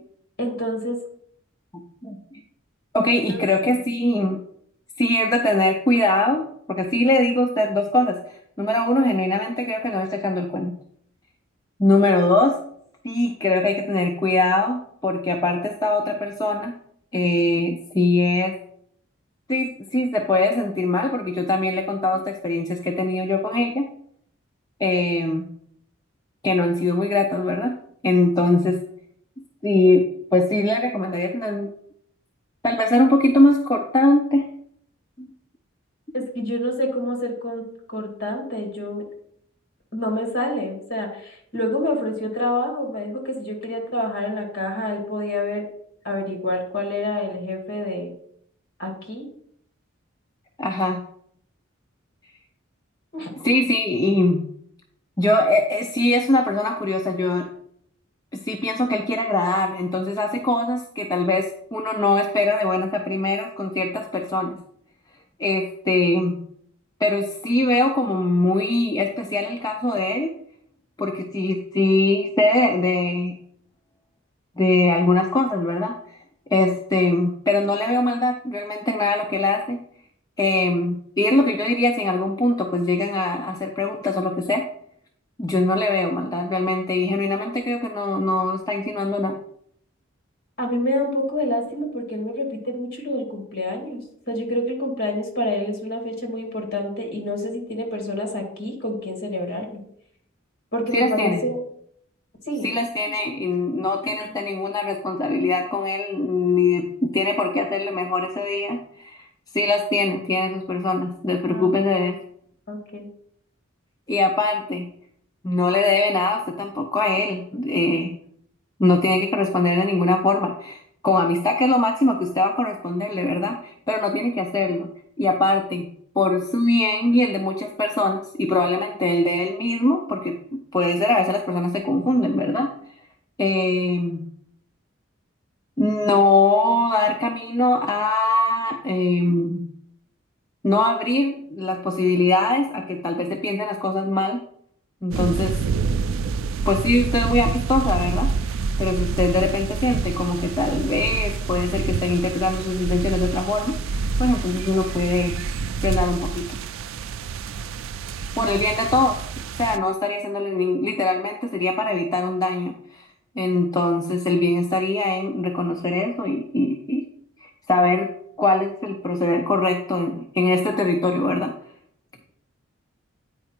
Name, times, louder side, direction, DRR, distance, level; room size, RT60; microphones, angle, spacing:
voice 1, 0.4-1.0 3.3-3.4 36.1-37.6 37.9-39.0 39.9-45.7 46.0-48.1 48.8-49.3 53.1-53.3 90.6-94.0 94.3-99.8 100.7-101.6 102.5-102.7 104.2-104.3 111.4-111.7 112.7-113.1 158.4-158.5, left 1 dB, 50° left, 2 dB, 2.2 m, -27 dB
voice 2, 2.0-2.4 2.9-4.4 5.0-8.2 8.6-10.7 11.8-12.5 13.0-16.7 17.1-18.5 19.5-23.9 24.8-25.5 26.4-27.7 28.0-28.8 29.6-30.0 30.3-31.7 32.6-34.4 35.2-35.3 50.6-51.0 53.4-54.5 55.2-57.5 58.4-64.6 65.4-66.4 67.0-70.3 71.0-73.3 74.6-76.2 76.5-79.8 80.4-84.6 85.4-89.4 100.9-101.4 102.6-109.2 109.5-112.1 114.1-114.9 115.4-118.1 118.8-124.9 125.2-125.9 126.2-132.7 133.4-134.2 135.8-139.7 140.6-144.4 145.0-145.5 146.7-148.3 148.8-155.4 155.8-156.6 158.4-159.2 159.6-163.1 163.4-167.0 167.4-168.1 168.4-171.5, left 2 dB, 20° left, 2 dB, 0.5 m, -22 dB
sound 1, 145.1-159.8, right 4 dB, 80° right, 0.3 m, -27 dB
9.0 x 4.8 x 4.4 m, 0.66 s
head